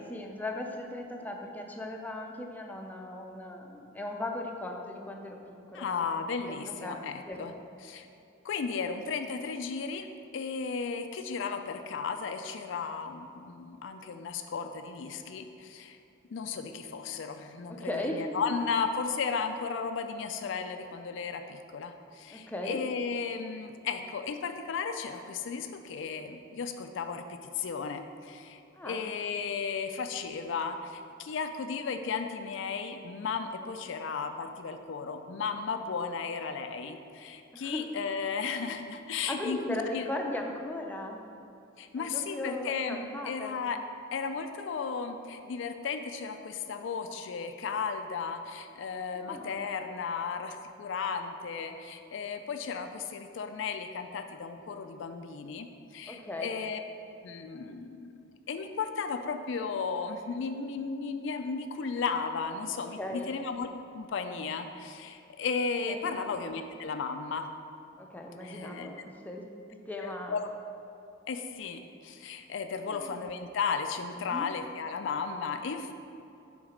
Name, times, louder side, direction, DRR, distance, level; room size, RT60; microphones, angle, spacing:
voice 1, 0.1-5.9 6.5-7.0 7.3-7.4 17.7-18.4 22.3-22.8 28.8-29.0 37.5-37.9 39.3-41.2 42.0-43.7 49.1-49.7 56.1-56.5 62.7-63.3 65.9-66.1 68.0-70.4 72.9-73.1 74.3-74.5, left 1 dB, 10° left, 1 dB, 0.5 m, -38 dB
voice 2, 5.7-7.5 7.8-8.1 8.4-10.1 10.3-16.0 16.3-28.6 28.9-40.1 41.8-43.8 44.1-56.8 57.2-63.7 63.9-67.5 68.4-68.9 70.0-70.5 71.3-75.9, left 5 dB, 65° left, 7 dB, 0.4 m, -35 dB
7.2 x 3.9 x 5.0 m, 2.7 s
head